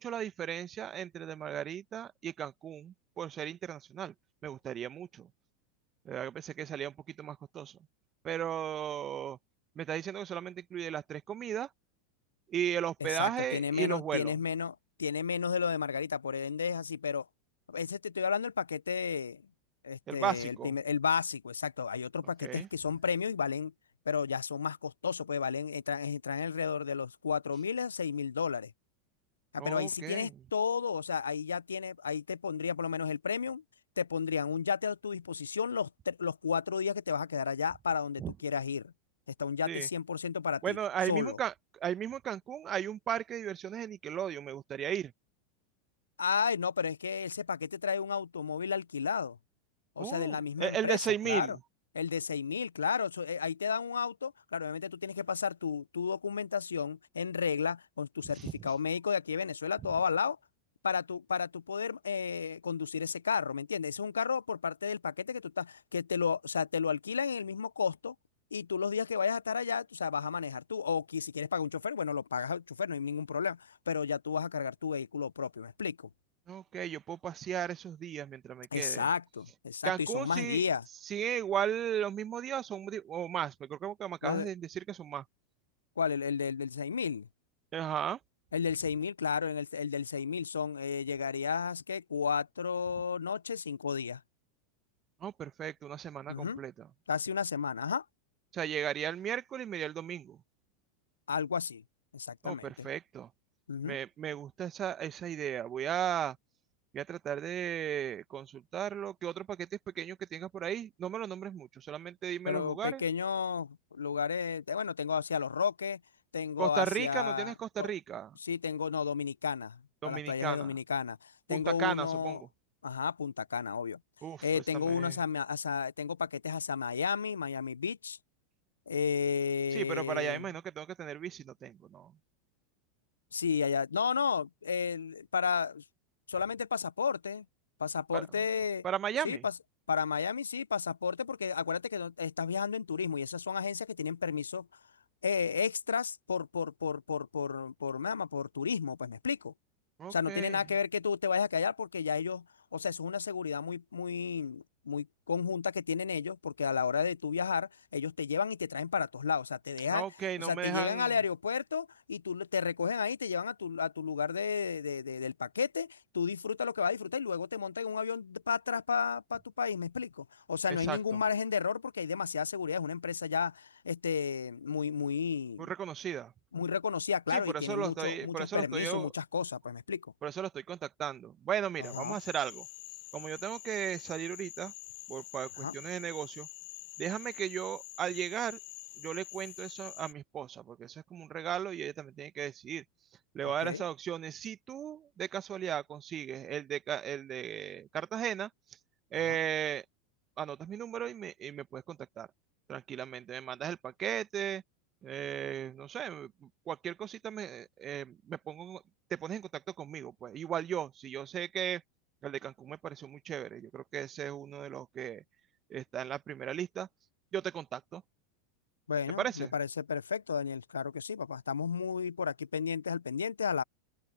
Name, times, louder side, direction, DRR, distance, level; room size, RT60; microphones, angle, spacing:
voice 1, 0.0-4.1 4.4-5.3 6.0-7.8 8.2-9.4 9.7-11.7 12.5-14.3 20.1-20.7 22.4-22.7 29.6-30.3 38.2-38.3 39.7-39.9 40.6-45.1 50.0-51.5 76.5-79.1 79.8-80.6 81.0-85.2 87.7-88.2 95.2-96.9 98.5-100.4 102.4-103.3 103.8-106.4 106.9-109.7 109.9-113.0 116.6-118.3 120.0-120.7 121.5-122.4 124.2-125.2 129.7-132.1 138.1-138.3 138.8-139.4 150.0-150.6 159.9-161.1 170.8-171.0 175.6-176.3 177.3-179.1 180.2-182.7 183.1-184.7 185.1-186.5 187.0-188.6 189.0-192.8 193.3-198.5 199.1-199.8 200.4-202.3 202.7-204.6 205.0-208.8 209.1-211.8 212.2-215.2 215.7-216.9 217.3-218.0 219.2-219.5, right 10 dB, 35° right, 1.4 m, -36 dB
voice 2, 13.1-17.3 17.7-19.4 19.8-23.7 24.1-28.7 29.5-33.6 34.0-38.9 39.4-40.8 41.0-41.4 46.2-49.4 50.0-51.0 51.2-51.6 51.9-60.4 60.8-68.1 68.5-73.6 73.9-76.1 78.7-80.8 84.2-84.5 86.0-87.3 88.5-94.2 96.3-96.6 97.1-98.0 101.3-101.8 102.1-102.9 103.7-104.0 112.5-116.0 116.3-117.5 117.8-117.9 118.4-119.8 120.0-122.4 122.8-124.0 124.4-128.2 128.9-130.4 133.3-135.8 136.3-137.4 137.8-138.8 139.2-139.5 139.9-144.7 145.2-149.5 150.1-152.4 152.7-160.1 160.4-175.7 176.5-180.1 181.9-182.2 185.6-185.7 193.6-193.8 218.9-223.6, left 6 dB, 85° left, 0.6 m, -32 dB
Frog, 181.8-190.1, left 27 dB, 60° left, 3.7 m, -47 dB
open air
hypercardioid pair, 90°, 0 cm